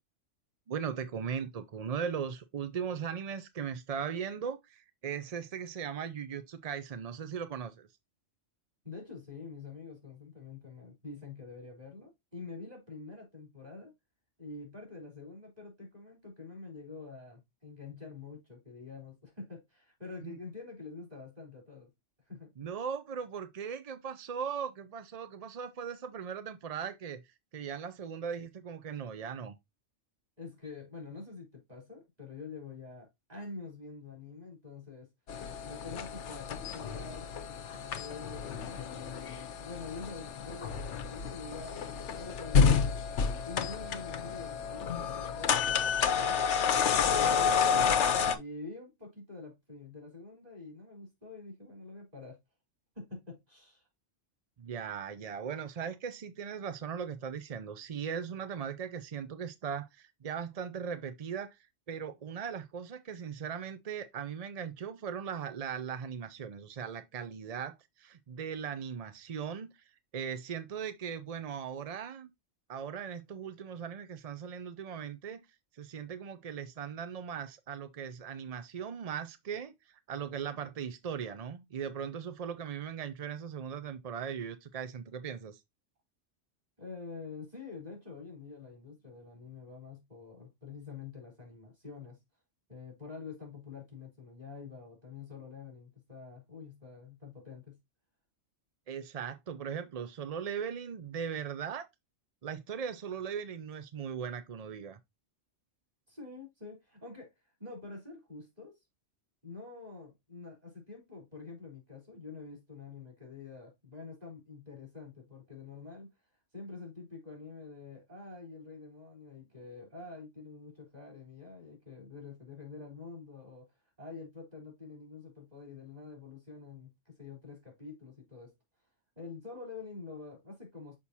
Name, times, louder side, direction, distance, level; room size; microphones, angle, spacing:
voice 1, 0.7-7.9 20.2-20.4 22.6-27.2 27.5-29.6 54.6-61.6 61.9-69.8 70.1-72.3 72.7-75.4 75.7-85.6 98.9-101.9 102.4-105.0, right 7 dB, 50° right, 0.4 m, -38 dB
voice 2, 8.8-13.9 14.4-21.9 22.3-22.5 30.4-35.1 35.6-43.0 43.4-46.4 47.0-52.4 53.0-53.8 86.8-92.2 92.7-97.8 106.1-107.3 107.6-108.8 109.4-116.1 116.5-123.7 124.0-128.5 129.2-131.0, left 4 dB, 35° right, 3.8 m, -46 dB
sound 1, 35.3-48.4, left 6 dB, 75° left, 1.0 m, -30 dB
6.5 x 5.5 x 2.7 m
omnidirectional pair, 1.2 m